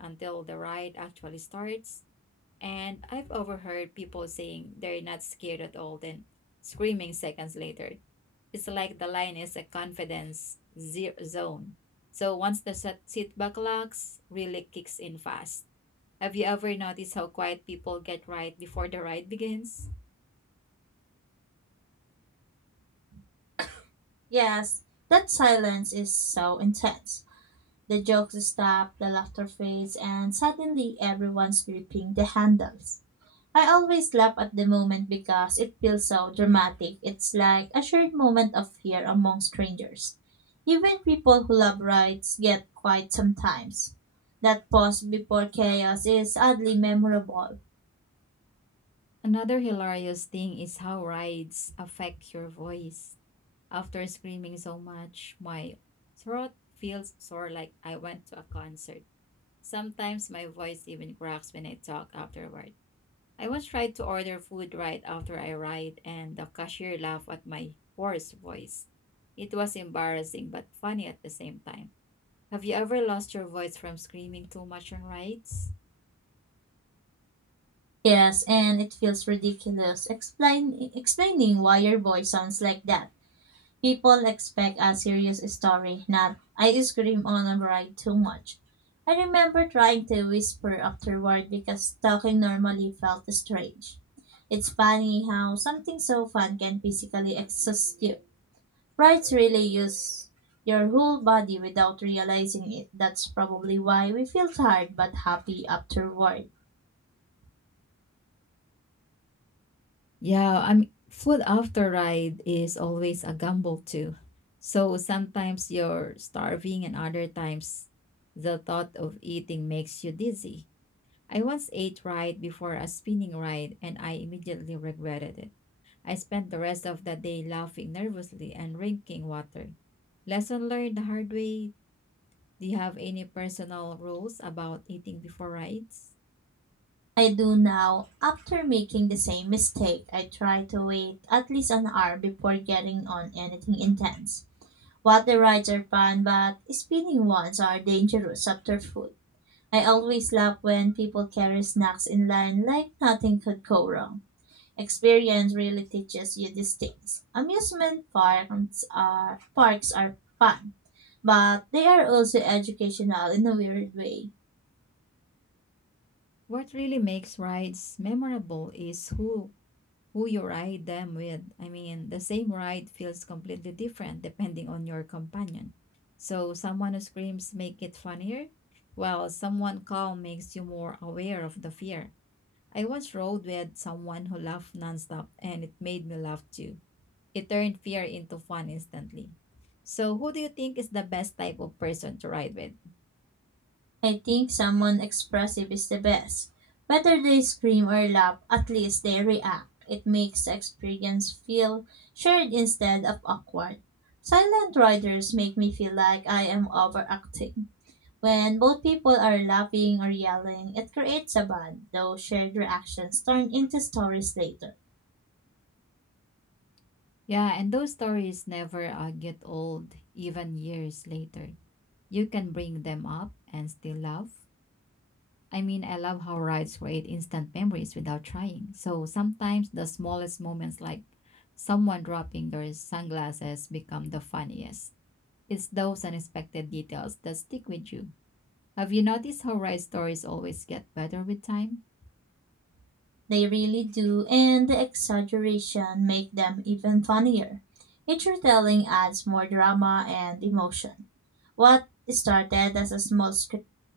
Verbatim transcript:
until the ride actually starts. And I've overheard people saying they're not scared at all, then screaming seconds later. It's like the line is a confidence zero zone. So once the set- seatback locks really kicks in fast. Have you ever noticed how quiet people get right before the ride begins? Yes, that silence is so intense. The jokes stop, the laughter fades, and suddenly everyone's gripping the handles. I always laugh at the moment because it feels so dramatic. It's like a shared moment of fear among strangers. Even people who love rides get quiet sometimes. That pause before chaos is oddly memorable. Another hilarious thing is how rides affect your voice. After screaming so much, my throat feels sore like I went to a concert. Sometimes my voice even cracks when I talk afterward. I once tried to order food right after I ride, and the cashier laughed at my hoarse voice. It was embarrassing but funny at the same time. Have you ever lost your voice from screaming too much on rides? Yes, and it feels ridiculous explain, explaining why your voice sounds like that. People expect a serious story, not I scream on a ride too much. I remember trying to whisper afterward because talking normally felt strange. It's funny how something so fun can physically exhaust you. Rides really use your whole body without realizing it. That's probably why we feel tired but happy afterward. Yeah, I mean, food after ride is always a gamble too. So sometimes you're starving, and other times the thought of eating makes you dizzy. I once ate right before a spinning ride and I immediately regretted it. I spent the rest of the day laughing nervously and drinking water. Lesson learned the hard way. Do you have any personal rules about eating before rides? I do now. After making the same mistake, I try to wait at least an hour before getting on anything intense. Water rides are fun, but spinning ones are dangerous after food. I always laugh when people carry snacks in line like nothing could go wrong. Experience really teaches you these things. Amusement parks are parks are fun, but they are also educational in a weird way. What really makes rides memorable is who who you ride them with. I mean, the same ride feels completely different depending on your companion. So someone who screams make it funnier, while someone calm makes you more aware of the fear. I once rode with someone who laughed nonstop and it made me laugh too. It turned fear into fun instantly. So who do you think is the best type of person to ride with? I think someone expressive is the best. Whether they scream or laugh, at least they react. It makes the experience feel shared instead of awkward. Silent riders make me feel like I am overacting. When both people are laughing or yelling, it creates a bond. Those shared reactions turn into stories later. Yeah, and those stories never uh, get old, even years later. You can bring them up and still laugh. I mean, I love how rides create instant memories without trying. So sometimes the smallest moments, like someone dropping their sunglasses, become the funniest. It's those unexpected details that stick with you. Have you noticed how ride stories always get better with time? They really do, and the exaggeration make them even funnier. Each retelling adds more drama and emotion. What started as a small script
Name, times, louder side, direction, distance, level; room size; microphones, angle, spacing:
voice 1, 0.0-1.8 2.6-6.2 6.7-8.0 8.5-10.4 10.8-11.7 12.2-14.0 14.3-15.6 16.2-19.9 49.2-52.9 53.7-55.7 56.3-56.5 56.8-59.0 59.7-62.7 63.4-68.7 69.4-71.9 72.5-75.7 110.2-110.9 111.1-114.2 114.6-117.7 118.4-120.6 121.3-125.5 125.9-129.7 130.3-131.7 132.6-135.8 166.5-169.5 170.1-175.7 176.2-178.5 179.0-182.1 182.7-186.8 187.3-189.3 189.9-192.7 217.3-221.5 222.1-224.3 225.5-231.0 231.7-234.8 235.5-238.1 238.8-241.8, left 3 dB, 30° left, 0.4 m, -32 dB
voice 2, 24.3-24.7 25.1-27.2 27.9-32.7 33.5-40.1 40.7-42.6 42.8-43.9 44.4-47.6 78.0-83.1 83.8-88.4 89.1-93.9 94.5-98.1 99.0-100.2 100.7-106.5 137.2-144.4 145.0-149.1 149.7-154.2 154.8-156.9 157.3-160.1 160.4-160.7 161.2-164.3 194.0-196.4 196.9-201.8 202.2-203.7 204.2-207.6 208.2-214.7 243.3-247.5 248.1-250.9 251.6-253.6, right 5 dB, 80° right, 0.5 m, -24 dB
2.5 x 2.2 x 2.5 m
head